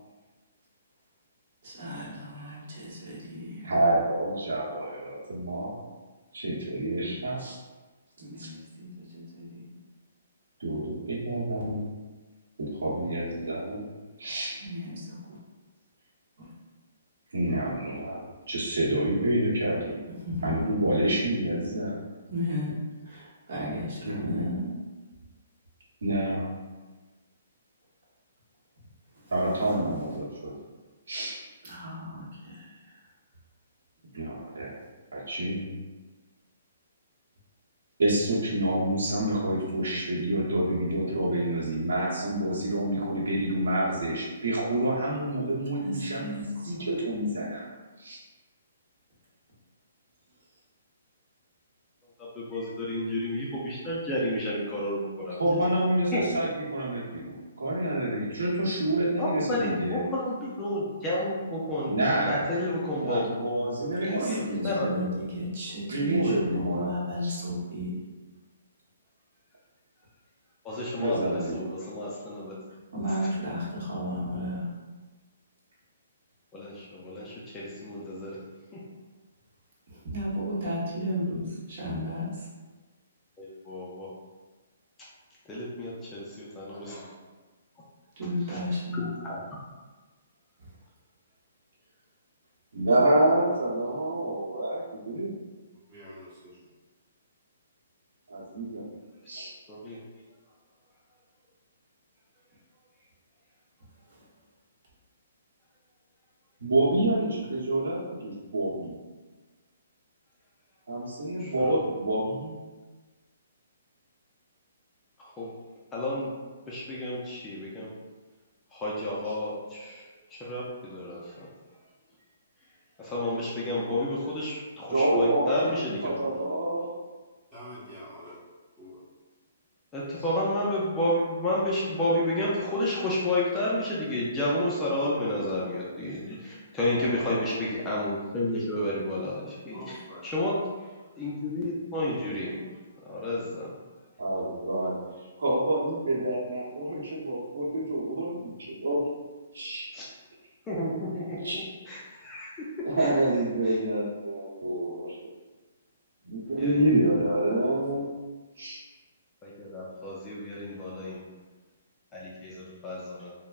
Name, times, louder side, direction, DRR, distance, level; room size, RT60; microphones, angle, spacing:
voice 1, 1.6-3.7 7.0-7.1 8.2-9.7 14.6-15.4 16.4-16.5 20.1-20.7 22.3-22.7 23.0-24.8 29.1-29.3 31.6-33.0 45.8-46.8 64.0-68.0 72.9-74.7 79.9-82.5 88.2-89.1 90.6-90.7 104.1-104.2, equal, 45° right, -6 dB, 0.9 m, -34 dB
voice 2, 3.6-5.7 6.3-7.6 8.4-8.5 10.6-11.8 12.6-13.9 14.2-14.6 17.3-18.2 18.5-20.0 20.4-21.9 24.1-24.5 26.0-26.5 29.3-30.5 31.1-31.4 34.1-34.7 35.1-35.7 38.0-46.3 46.6-47.7 48.0-48.2 55.4-60.1 61.9-62.4 63.0-65.0 65.9-66.9 67.2-67.4 71.0-71.6 92.7-95.4 98.3-98.8 99.3-99.5 106.6-108.9 110.9-112.6 123.7-123.9 124.9-127.0 136.9-137.5 144.2-144.9 145.4-148.4 148.8-149.0 149.5-149.9 151.4-151.6 152.8-155.2 156.2-158.1 158.6-158.8, right 1 dB, 85° right, -5 dB, 0.9 m, -28 dB
voice 3, 52.2-55.4 56.1-56.3 59.2-61.9 62.3-63.3 64.0-65.2 70.6-72.6 76.5-78.4 83.4-84.1 85.5-87.1 88.5-88.6 88.9-89.4 99.7-100.0 111.4-111.8 115.4-115.5 115.9-116.3 116.7-117.9 118.7-121.5 123.0-126.3 129.9-140.9 141.2-142.7 143.0-143.7 149.9-150.0 150.7-152.7 153.0-153.1 153.7-153.8 156.6-156.9 159.4-161.2 162.1-163.3, left 1 dB, 10° left, -7 dB, 0.3 m, -31 dB
voice 4, 86.7-87.1 95.9-96.7 127.5-128.4 128.8-129.0 139.7-140.2, equal, 5° right, -13 dB, 1.0 m, -45 dB
3.2 x 2.0 x 2.3 m, 1.3 s
hypercardioid pair, 170°, 0 cm